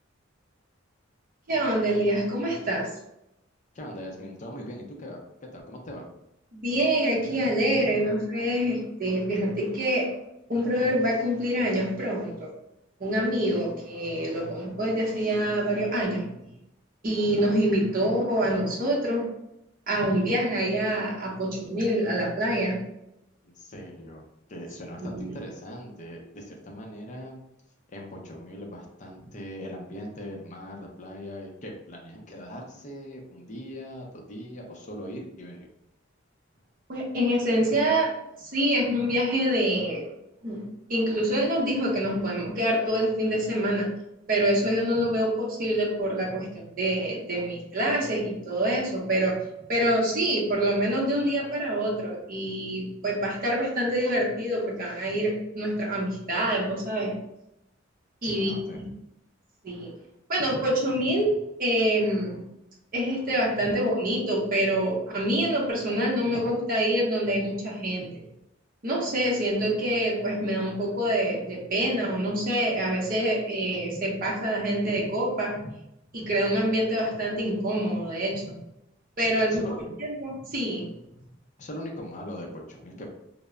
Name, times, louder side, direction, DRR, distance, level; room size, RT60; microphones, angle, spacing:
voice 1, 1.5-2.9 6.5-10.1 10.5-12.5 13.0-16.3 17.0-19.3 19.9-22.8 25.0-25.3 36.9-38.1 38.4-40.0 40.4-40.6 40.9-43.9 44.3-49.4 49.7-57.1 58.2-58.9 59.6-59.9 60.3-62.4 62.9-68.2 68.8-75.6 76.1-78.4 79.2-79.6 80.0-80.8, right 1 dB, 45° right, -3 dB, 0.7 m, -26 dB
voice 2, 3.7-5.2 5.5-6.1 23.4-24.2 24.5-27.4 27.9-35.7 58.2-58.8 63.6-63.7 79.2-79.8 81.6-83.1, equal, 40° left, 1 dB, 0.5 m, -40 dB
2.1 x 2.0 x 3.5 m, 0.83 s
head